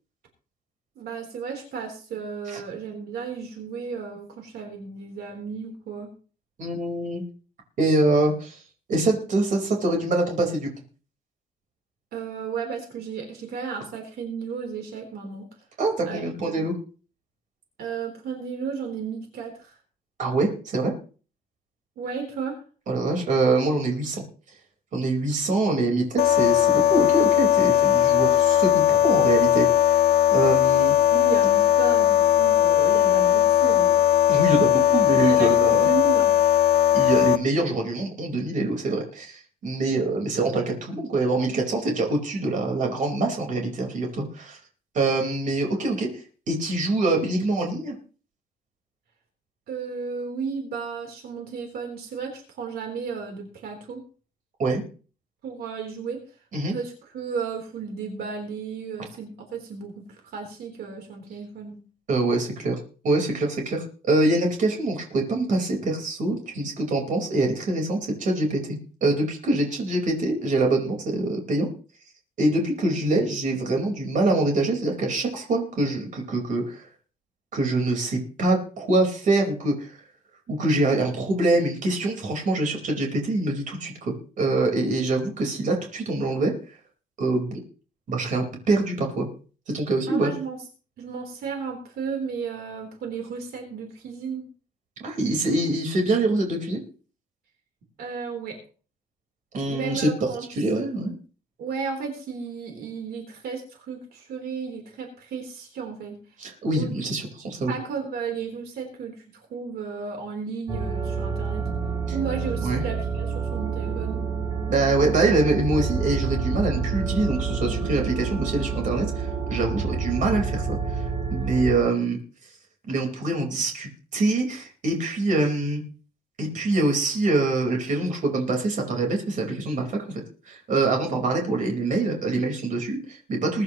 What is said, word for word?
Bah, c'est vrai, je passe, euh, j'aime bien y jouer euh, quand je suis avec des amis ou quoi. Hmm. Et, euh, et ça, t- ça, ça t'aurais du mal à t'en passer du coup. Euh, ouais, parce que j'ai j'ai quand même un sacré niveau aux échecs maintenant. Ah, t'as combien de Avec, points d'élo? euh, point de niveau, j'en ai mille quatre. Ah ouais, c'est vrai? Ouais, toi? Oh la vache. Euh, moi j'en ai huit cents. J'en ai huit cents, mais mille quatre, c'est c'est beaucoup. Ok, ok, t'es t'es du joueur semi-pro en réalité. Euh, Oui, abuse pas non plus, euh, il y en a beaucoup, hein. oui, il y en a beaucoup, mais Il y en il y a qui ont deux a, mille, hein. il y a les meilleurs joueurs du monde ont deux mille élo, c'est vrai. Mais, euh, mais c'est vraiment pas le cas de tout le monde, quoi. Et avoir mille quatre cents, t'es déjà au-dessus de la, la grande masse en réalité, hein, figure-toi. Euh, mais ok, ok. Et tu joues euh, uniquement en ligne? Euh, oui, bah, sur mon téléphone, c'est vrai que je prends jamais euh, de plateau Ouais. pour euh, y jouer Mhm. parce que euh, faut le déballer. Euh, c'est, en fait, c'est beaucoup plus pratique euh, sur le téléphone. Euh, ouais, c'est clair. Ouais, c'est clair, c'est clair. Euh, Il y a une application dont je pourrais pas me passer perso, tu me dis ce que t'en penses, et elle est très récente, c'est ChatGPT. Euh, depuis que j'ai ChatGPT, j'ai l'abonnement, c'est euh, payant. Et depuis que je l'ai, j'ai vraiment du mal à m'en détacher. C'est-à-dire qu'à chaque fois que je, que, que, que, que je ne sais pas quoi faire ou que, ou que j'ai un un problème, une question, franchement, je vais sur ChatGPT, il me dit tout de suite, quoi. Euh, et et j'avoue que si là, tout de suite, on me l'enlevait, euh, bon, bah, je serais un peu perdu parfois. C'est ton cas aussi Ah, ou moi, pas? je m'en, je m'en sers un peu, mais euh, pour les recettes de cuisine. Ah, il, c'est- il fait bien les recettes de cuisine? Euh, ouais. Hum, Même euh, c'est quand... particulier, ouais, ouais. Ouais, en fait, il, il est très structuré, il est très précis, en fait. Oui, Au- c'est sûr, par contre, ça, oui. Pas comme euh, les recettes que tu trouves euh, en ligne euh, sur Internet. Ou moi, j'ai aussi Ouais. l'application sur mon téléphone. Bah ouais, bah, ouais, bah, bah, moi aussi, et j'aurais du mal à ne plus l'utiliser, donc que ce soit supprimer l'application, mais aussi aller sur Internet, j'avoue, j'aurais du mal à le faire, ça. Mais, euh, mais on pourrait en discuter. Et puis, euh, et puis il y a aussi euh, l'application que je pourrais pas me passer, ça paraît bête, mais c'est l'application de ma fac, en fait. Euh, avant, t'en parlais pour les, les mails, euh, les mails sont dessus, mais pas tout.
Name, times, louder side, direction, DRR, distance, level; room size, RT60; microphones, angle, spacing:
voice 1, 1.0-6.1 12.1-15.5 16.1-16.6 17.8-19.7 22.0-22.6 31.1-34.0 35.2-36.4 49.7-54.0 55.4-56.4 56.7-61.8 90.1-90.6 91.0-94.5 98.0-98.6 99.6-100.4 101.6-106.2 106.7-107.0 107.7-111.7 112.1-114.3, right 5 dB, 75° right, 2 dB, 3.8 m, -34 dB
voice 2, 6.6-7.2 7.8-8.6 8.9-10.7 15.8-16.7 20.2-20.9 22.9-24.2 24.9-29.7 30.3-30.9 34.3-35.9 36.9-44.6 44.9-47.9 54.6-54.8 56.5-56.7 62.1-62.8 63.0-71.7 72.4-76.8 77.5-79.9 80.5-86.5 87.2-87.6 88.1-89.3 89.7-90.3 95.0-96.8 99.5-100.1 100.6-101.1 106.4-107.7 112.6-112.9 114.7-121.0 121.3-122.2 122.9-125.8 126.4-133.6, right 2 dB, 55° right, 1 dB, 4.5 m, -24 dB
sound 1, 26.2-37.4, left 11 dB, 85° left, 1.2 m, -19 dB
sound 2, 110.7-121.7, right 5 dB, 30° right, 3.4 m, -28 dB
22.0 x 10.5 x 3.1 m, 0.39 s
cardioid pair, 150°, 16 cm